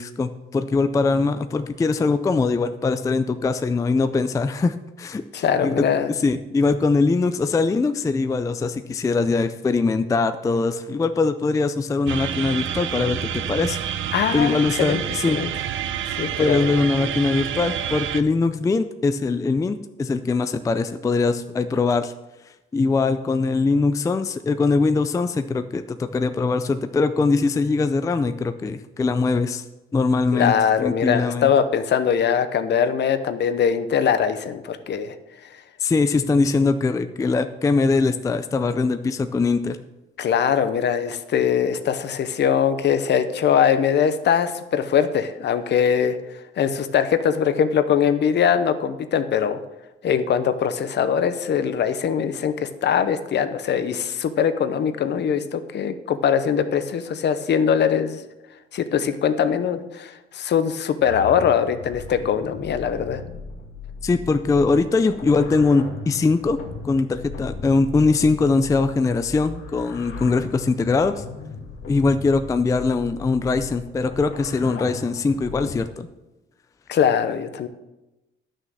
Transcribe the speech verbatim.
co- porque igual para, ma- porque quieres algo cómodo igual, para estar en tu casa y no, y no pensar. Claro, Y lo- para... Sí, igual con el Linux, o sea, Linux sería igual, o sea, si quisieras ya experimentar todo eso, igual pod- podrías usar una máquina virtual para ver qué te parece, pero Ah, igual usar, excelente, sí, excelente. Sí, podrías ver pero... una máquina virtual, porque Linux Mint es el, el Mint es el que más se parece, podrías ahí probar. Igual con el Linux once, eh, con el Windows once creo que te tocaría probar suerte, pero con dieciséis gigas de RAM y creo que, que la mueves normalmente, Claro, mira, tranquilamente. estaba pensando ya cambiarme también de Intel a Ryzen, porque, Sí, sí están diciendo que, que la que A M D le está, está barriendo el piso con Intel. claro, mira, este, esta asociación que se ha hecho a AMD está súper fuerte, aunque en sus tarjetas, por ejemplo, con Nvidia no compiten, pero en cuanto a procesadores, el Ryzen me dicen que está bestial, o sea, y es súper económico, ¿no? Yo he visto que comparación de precios, o sea, cien dólares, ciento cincuenta menos, son súper ahorro ahorita en esta economía, la verdad. Sí, porque ahorita yo igual tengo un i cinco con tarjeta, eh, un, un i cinco de onceava generación con, con gráficos integrados. Igual quiero cambiarle a un, a un Ryzen, pero creo que sería un Ryzen cinco igual, ¿cierto? Claro, yo también.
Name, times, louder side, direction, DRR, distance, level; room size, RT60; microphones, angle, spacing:
voice 1, 0.0-5.8 6.2-13.8 14.3-15.4 16.4-22.1 22.7-29.6 29.9-31.5 35.8-39.8 64.0-66.6 66.8-71.2 71.9-76.1, left 4 dB, 15° left, 10 dB, 0.4 m, -22 dB
voice 2, 5.3-6.1 14.1-15.0 15.3-15.5 16.1-16.7 30.3-35.2 40.2-46.2 46.6-49.6 50.0-58.2 58.7-63.2 76.9-77.7, left 8 dB, 55° left, 11 dB, 0.8 m, -22 dB
sound 1, 12.1-18.2, right 9 dB, 70° right, 0.7 m, -28 dB
sound 2, 61.0-75.9, left 4 dB, 80° left, 1.9 m, -37 dB
11.0 x 6.4 x 6.3 m, 1.0 s
cardioid pair, 145°, 21 cm